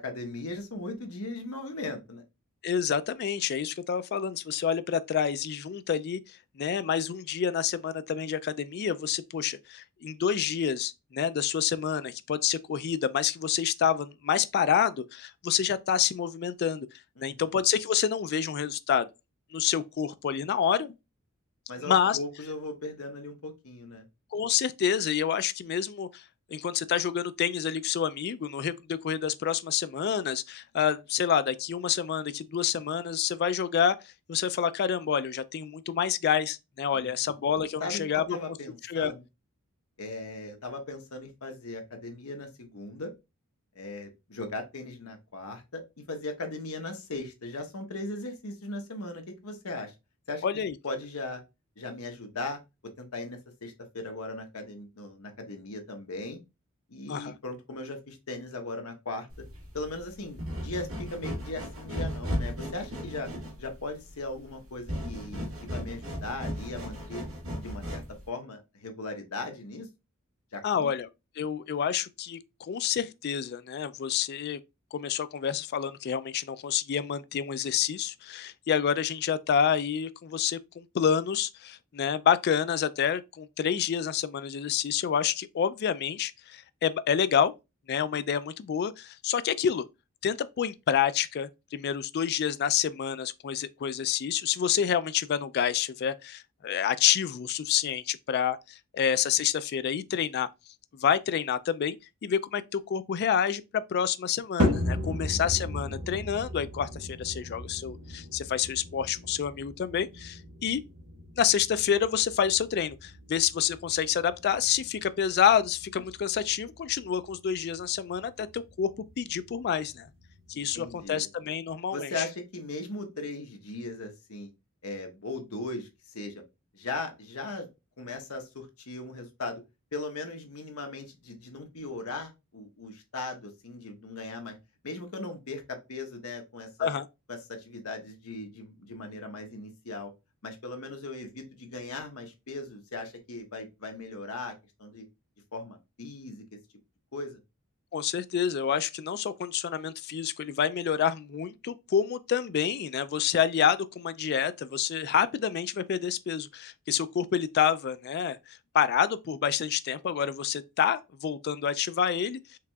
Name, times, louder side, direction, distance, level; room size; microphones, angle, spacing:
voice 1, 0.0-2.2 17.2-17.6 21.7-24.0 36.9-37.1 37.8-39.2 40.0-43.1 43.7-49.9 50.3-50.4 50.8-51.4 51.8-52.6 53.0-56.4 56.9-59.3 59.7-63.3 63.6-67.2 67.6-69.9 70.5-70.9 105.0-105.4 120.5-121.3 121.9-124.5 124.8-126.4 126.7-127.7 128.0-129.6 129.9-134.6 134.8-136.9 137.3-140.1 140.4-145.0 145.5-146.4 147.1-147.4, left 2 dB, 90° left, 1.0 m, -38 dB
voice 2, 2.6-6.2 6.6-16.9 17.2-19.1 19.5-20.9 21.9-22.2 24.3-26.2 26.5-34.0 34.3-38.4 38.9-39.1 50.4-50.7 57.1-57.3 70.6-71.1 71.4-74.6 74.9-87.5 87.9-89.9 90.2-100.5 100.9-102.0 102.2-110.8 111.4-118.9 119.2-120.1 120.5-122.1 136.8-137.0 147.9-158.4 158.7-162.4, left 8 dB, 50° left, 0.3 m, -28 dB
Scratching Wood, 59.3-68.3, equal, 70° right, 2.0 m, -36 dB
sound 1, 104.6-121.0, left 1 dB, 85° right, 1.1 m, -36 dB
4.7 x 3.5 x 2.3 m
head